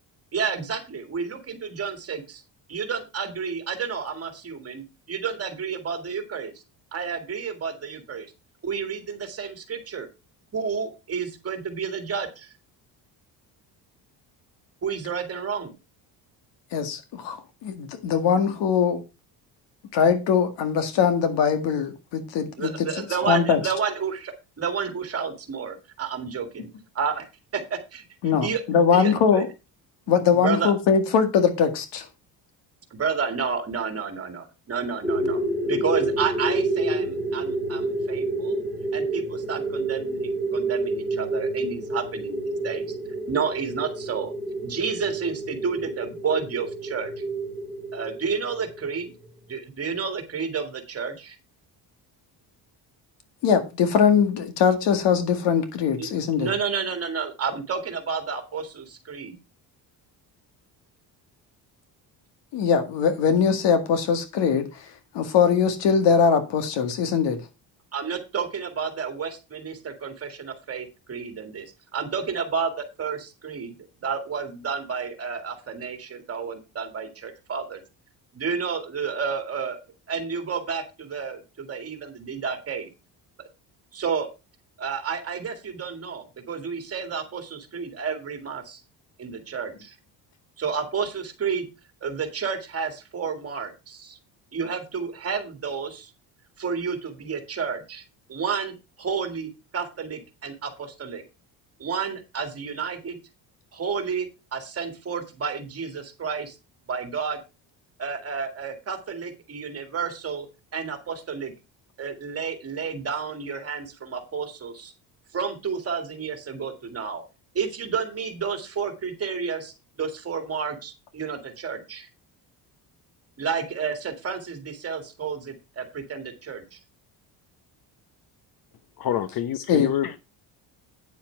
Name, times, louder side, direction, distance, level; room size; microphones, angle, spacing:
voice 1, 0.3-2.4 2.7-6.5 6.9-8.3 8.6-10.1 10.5-12.5 14.8-15.7 22.6-26.7 26.9-27.2 27.5-28.0 28.4-28.6 28.9-29.4 30.3-30.7 32.9-35.4 35.7-38.6 38.9-43.0 43.3-44.3 44.6-47.1 47.9-49.1 49.5-51.4 56.0-56.1 56.4-59.4 67.9-73.8 74.0-77.8 78.3-79.8 80.1-82.9 83.4-83.5 83.9-84.3 84.8-88.8 89.2-89.9 90.6-91.7 92.0-94.2 94.5-96.1 96.6-98.0 98.3-101.2 101.8-103.2 103.7-106.6 106.9-107.4 108.0-110.5 110.7-111.5 112.0-114.9 115.3-117.2 117.5-122.1 123.4-126.8, right 6 dB, 35° right, 2.1 m, -31 dB
voice 2, 16.7-19.0 19.9-23.7 28.2-29.5 30.1-32.1 53.4-56.5 62.5-67.4 129.7-129.9, left 6 dB, 85° left, 2.0 m, -22 dB
sound 1, 35.0-49.3, right 2 dB, ahead, 2.3 m, -29 dB
voice 3, 129.0-130.2, left 10 dB, 55° left, 0.9 m, -27 dB
9.3 x 7.4 x 4.5 m
cardioid pair, 145°, 42 cm